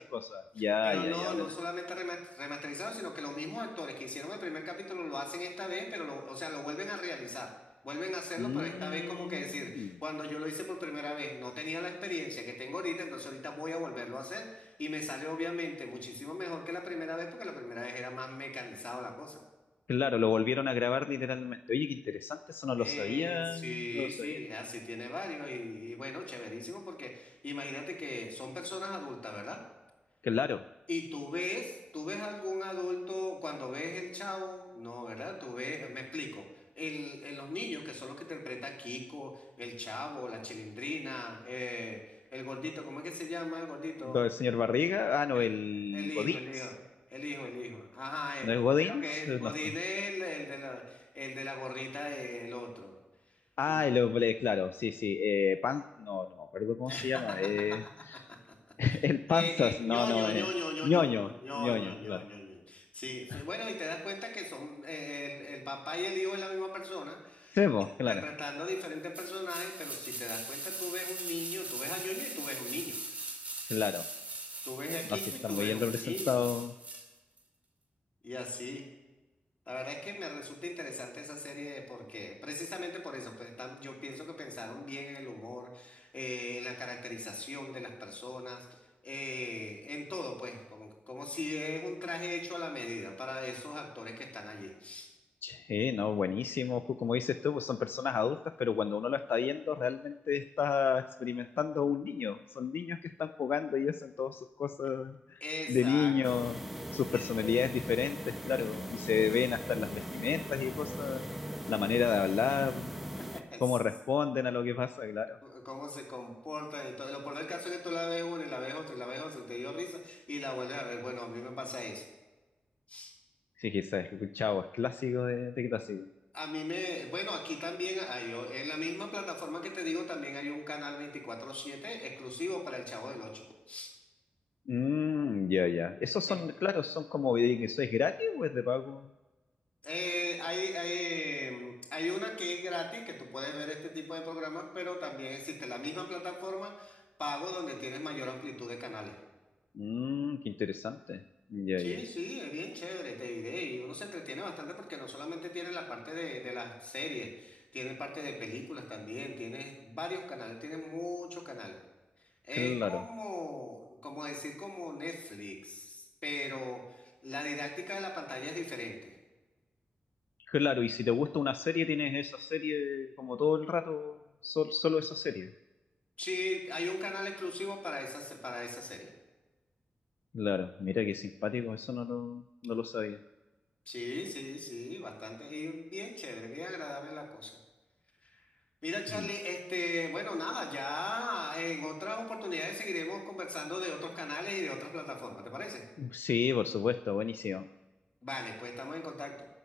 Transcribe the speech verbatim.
Cosa. Ya, Pero ya, no, ya. no solamente rema- remasterizado, sino que los mismos actores que hicieron el primer capítulo lo hacen esta vez, pero lo, o sea, lo vuelven a realizar. Vuelven a hacerlo, pero esta vez como que decir, Mm. cuando yo lo hice por primera vez, no tenía la experiencia que tengo ahorita, entonces ahorita voy a volverlo a hacer y me sale obviamente muchísimo mejor que la primera vez, porque la primera vez era más mecanizado la cosa. Claro, lo volvieron a grabar literalmente. Oye, qué interesante, eso no lo Eh, sabía. No lo sí, sabía. sí, así tiene varios y, y bueno, chéverísimo porque imagínate que son personas adultas, ¿verdad? Claro. Y tú ves, tú ves algún adulto cuando ves el Chavo, no, ¿verdad? Tú ves, me explico, el, en los niños que son los que interpreta Kiko, el Chavo, la Chilindrina, eh, el gordito, ¿cómo es que se llama el ¿El gordito? señor Barriga? Ah, no, El el hijo, el hijo, Godínez. el hijo, el hijo. Ajá, ¿No es él. Creo que Godínez? es No sé. Godín es el, el de la, el de la gorrita, el otro. Ah, el hombre, claro, sí, sí. Eh, Pan, no, no me acuerdo cómo se llama. Eh, el Eh, Panzas, eh, no, ñoño, no, eh, ñoño, ñoño, ñoño, ñoño, ñoño, ñoño, claro. ñoño. Sí, sí, bueno, y te das cuenta que son eh, el, el papá y el hijo es la misma persona, Sí, pues, claro. interpretando diferentes personajes, pero si te das cuenta, tú ves un niño, tú ves a ñoño y tú ves un niño. Claro. Tú ves a No, sí, Kiko y está tú muy ves bien un niño. representado. Y así. La verdad es que me resulta interesante esa serie porque, precisamente por eso, pues, están- yo pienso que pensaron bien en el humor, eh, en la caracterización de las personas, eh, en todo, pues, como, como si es un traje hecho a la medida para esos actores que están allí. Sí, no, buenísimo. Ju- Como dices tú, pues son personas adultas, pero cuando uno lo está viendo, realmente está experimentando a un niño. Son niños que están jugando y hacen todas sus cosas de Exacto. niño, sus personalidades diferentes, claro, y se ven hasta en las vestimentas y cosas, la manera de hablar, cómo responden a lo que pasa, claro. Cómo se comportan y todo. Lo por el caso es que tú la ves una y la ves otra y la ves otra y te dio risa y la vuelves a ver. Bueno, a mí me pasa eso. Sí, quizás, chavo, es clásico de, de clásico. A mí me, bueno, aquí también hay, o- en la misma plataforma que te digo, también hay un canal veinticuatro siete exclusivo para el Chavo del Ocho. Mm, ya, ya. Esos son, Eh, claro, son como video que eso es gratis o es de pago. eh, hay, hay, hay una que es gratis, que tú puedes ver este tipo de programas, pero también existe la misma plataforma pago donde tienes mayor amplitud de canales. Mm, qué interesante. Ya, Sí, ya. sí, es bien chévere, te diré, y uno se entretiene bastante porque no solamente tiene la parte de, de las series, tiene parte de películas también, tiene varios canales, tiene muchos canales. Es Claro. como, como decir como Netflix, pero la didáctica de la pantalla es diferente. Claro, y si te gusta una serie, tienes esa serie como todo el rato, sol- solo esa serie. Sí, hay un canal exclusivo para esa, se- para esa serie. Claro, mira qué simpático, eso no lo, no lo sabía. Sí, sí, sí, bastante, y bien chévere, bien agradable la cosa. Mira, Mm. Charlie, este, bueno, nada, ya en otras oportunidades seguiremos conversando de otros canales y de otras plataformas, ¿te parece? Sí, por supuesto, buenísimo. Vale, pues estamos en contacto.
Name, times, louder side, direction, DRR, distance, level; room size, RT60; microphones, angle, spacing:
voice 1, 0.0-1.5 8.4-9.4 9.8-9.9 19.9-24.4 30.2-30.6 44.1-46.7 48.4-49.7 53.6-58.2 58.8-60.5 60.8-61.3 61.5-62.3 63.3-63.4 67.5-68.2 73.7-74.1 75.1-76.7 95.4-105.4 105.7-106.6 106.9-111.3 111.7-112.9 113.6-115.4 123.6-126.1 134.7-139.1 149.7-151.2 151.5-152.0 162.6-163.0 170.5-175.5 180.3-183.2 189.1-189.3 196.0-197.7, left 7 dB, 85° left, 12 dB, 0.3 m, -31 dB
voice 2, 0.6-7.5 7.8-19.4 22.8-29.6 30.9-44.3 45.3-45.5 45.9-46.8 47.1-48.5 48.8-53.0 53.7-53.8 56.9-57.2 58.3-58.4 58.9-59.0 59.3-67.6 68.1-73.0 74.6-76.4 78.2-78.9 79.7-95.1 105.4-106.1 107.1-107.2 113.5-113.6 115.4-122.0 122.9-123.1 126.3-133.9 136.3-136.4 139.8-149.2 151.8-161.8 162.4-169.1 176.2-179.1 183.9-187.6 188.2-188.4 188.8-195.8 198.2-199.5, left 2 dB, 40° left, 0 dB, 2.9 m, -39 dB
sound 1, 69.1-77.1 77.4-77.5, right 2 dB, 40° right, 2.5 m, -40 dB
sound 2, 106.2-113.4, equal, 5° right, 1.3 m, -40 dB
12.5 x 8.4 x 6.6 m, 1.1 s
wide cardioid pair, 105°, 4 cm